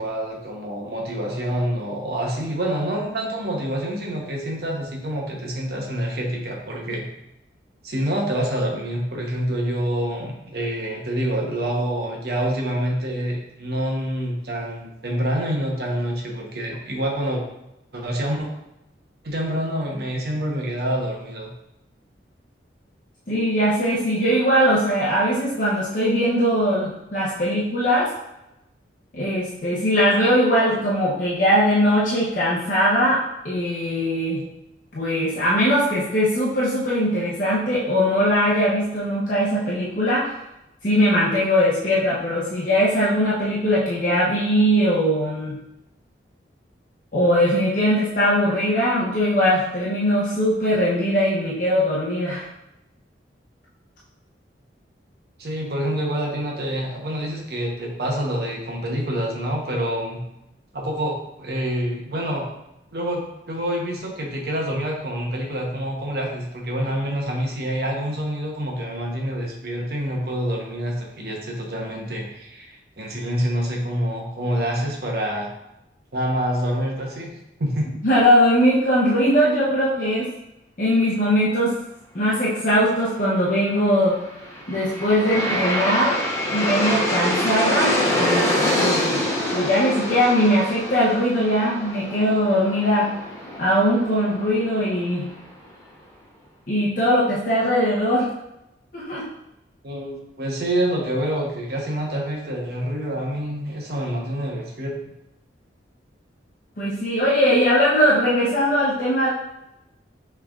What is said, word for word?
igual como motivación o, o así, bueno, no tanto motivación, sino que sientas así como que te sientas energética, porque si no te vas a dormir. Por ejemplo, yo eh, te digo, lo hago ya últimamente no tan temprano y no tan noche, porque igual cuando lo hacía muy temprano me siempre me quedaba dormido. Sí, ya sé, sí, yo igual, o sea, a veces cuando estoy viendo las películas, este, si las veo igual como que ya de noche y cansada, eh, pues a menos que esté súper, súper interesante o no la haya visto nunca esa película, sí me mantengo despierta, pero si ya es alguna película que ya vi o, o definitivamente está aburrida, yo igual termino súper rendida y me quedo dormida. Sí, por ejemplo, igual a ti no te, bueno, dices que te pasa lo de con películas, ¿no? Pero ¿a poco, eh, bueno, luego, luego he visto que te quedas dormida con películas, ¿cómo, cómo le haces? Porque bueno, al menos a mí si hay algún sonido como que me mantiene despierto y no puedo dormir hasta que ya esté totalmente en silencio, no sé cómo, cómo le haces para nada más dormirte así. Para dormir con ruido, yo creo que es en mis momentos más exhaustos cuando vengo después de entrenar y vengo cansada, este, pues ya ni siquiera ni me afecta el ruido, ya me quedo dormida aún con ruido y, y todo lo que está alrededor. Mm, Pues sí, es lo que veo, que casi no te afecta el ruido a mí, eso me mantiene despierto. Pues sí, oye, y hablando, regresando al tema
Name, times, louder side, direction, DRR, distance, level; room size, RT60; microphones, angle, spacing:
voice 1, 0.0-7.0 7.8-17.4 17.9-18.5 19.2-21.5 55.4-60.2 60.7-62.5 62.9-75.5 76.1-77.3 77.6-77.9 99.8-105.0, equal, 60° right, -1 dB, 0.9 m, -27 dB
voice 2, 23.3-28.1 29.1-34.4 34.9-40.3 40.8-45.6 47.1-52.5 78.0-80.3 80.8-81.8 82.1-84.2 84.7-86.2 86.5-88.5 88.8-93.1 93.6-95.3 96.7-98.3 98.9-99.3 106.8-109.3, equal, 45° left, -7 dB, 0.7 m, -20 dB
Aircraft, 84.2-95.3, left 1 dB, 15° left, 0.8 m, -26 dB
5.8 x 3.3 x 2.4 m, 0.88 s
head